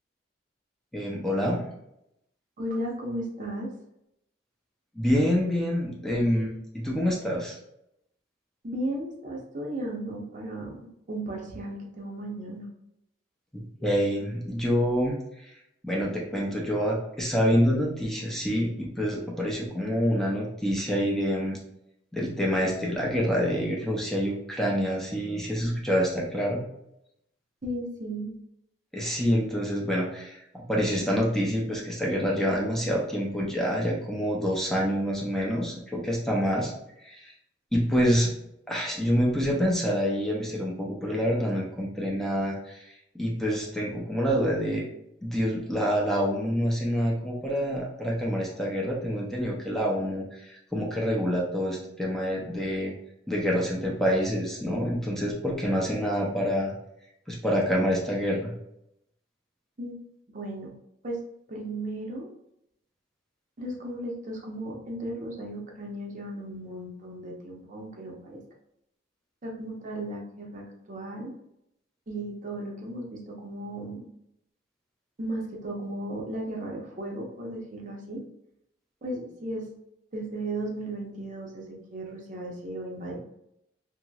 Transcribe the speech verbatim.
Em, hola, Hola, ¿cómo estás? bien, bien. Em, ¿y tú cómo estás? Bien, estaba estudiando para un parcial que tengo mañana. Em, yo, bueno, te cuento, yo a- estaba viendo noticias, sí, y pues apareció como una noticia ahí de, em, del tema este, la guerra de Rusia y Ucrania, sí, sí has escuchado, está claro. Sí, sí, Eh, Sí, entonces, bueno, apareció esta noticia y pues que esta guerra lleva demasiado tiempo ya, ya como dos años más o menos, creo que hasta más. Y pues ah, yo me puse a pensar ahí, a investigar un poco, pero la verdad no encontré nada. Y pues tengo como la duda de, Dios, la, la ONU no hace nada como para, para calmar esta guerra. Tengo entendido que la ONU como que regula todo este tema de, de, de guerras entre países, ¿no? Entonces, ¿por qué no hace nada para, pues, para calmar esta guerra? Mm, Bueno, pues primero, los conflictos como entre Rusia y Ucrania llevan un montón de tiempo, aunque no parezca. O sea, como tal, la guerra actual y todo lo que hemos visto como, más que todo como la guerra de fuego, por decirlo así, pues sí es desde dos mil veintidós, desde que Rusia decidió invadir.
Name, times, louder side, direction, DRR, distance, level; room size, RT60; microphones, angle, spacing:
voice 1, 0.9-1.6 5.0-7.6 13.5-15.2 15.8-21.6 22.1-26.7 28.9-36.7 37.0-37.3 37.7-38.3 38.7-44.8 45.2-52.9 53.3-56.7 57.3-58.5, equal, ahead, -3 dB, 0.5 m, -27 dB
voice 2, 2.6-3.7 8.6-12.7 27.6-28.3 59.8-59.9 60.3-60.7 61.0-61.2 61.5-62.3 63.6-68.4 69.4-71.3 72.1-74.1 75.2-78.2 79.0-79.6 80.1-83.2, right 1 dB, 45° right, -1 dB, 0.6 m, -35 dB
2.9 x 2.9 x 2.3 m, 0.80 s
head